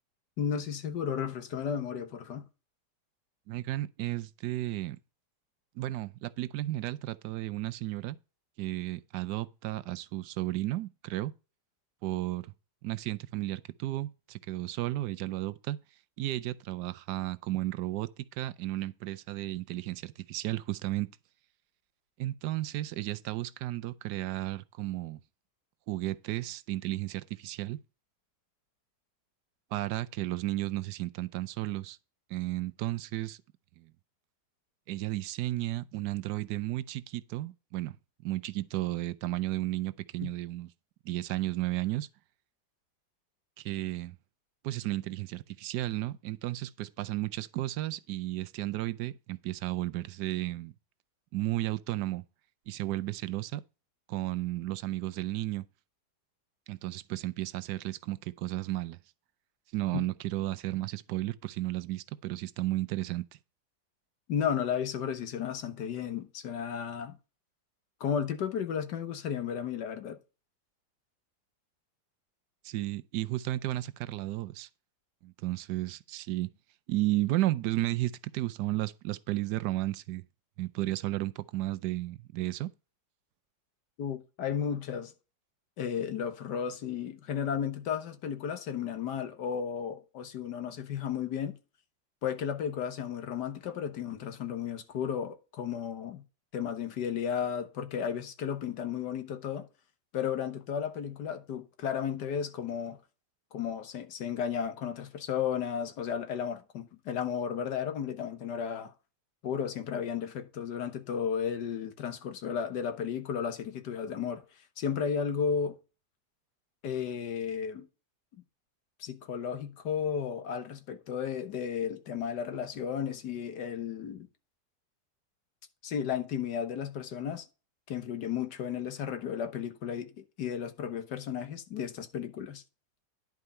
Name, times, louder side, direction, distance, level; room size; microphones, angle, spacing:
voice 1, 0.4-2.4 40.2-40.3 59.9-60.1 64.3-67.2 68.0-70.2 84.0-85.1 85.8-91.6 92.2-96.2 96.5-99.7 100.1-103.0 103.5-108.9 109.4-114.4 114.8-115.8 116.8-117.9 119.0-124.3 125.8-127.4 127.9-132.6, left 7 dB, 85° left, 1.8 m, -33 dB
voice 2, 3.5-5.0 5.8-8.2 8.6-11.3 12.0-12.5 12.8-15.8 16.2-21.1 22.2-25.2 25.9-27.8 29.7-32.0 32.3-33.4 33.8-33.9 34.9-37.9 38.2-40.7 41.0-42.1 43.6-44.1 44.6-50.7 51.3-52.2 52.7-53.6 54.1-55.6 56.7-59.0 59.7-63.2 72.6-74.7 75.2-76.5 76.9-80.2 80.6-82.7, right 16 dB, 80° right, 1.2 m, -33 dB
10.5 x 4.7 x 5.5 m
omnidirectional pair, 1.8 m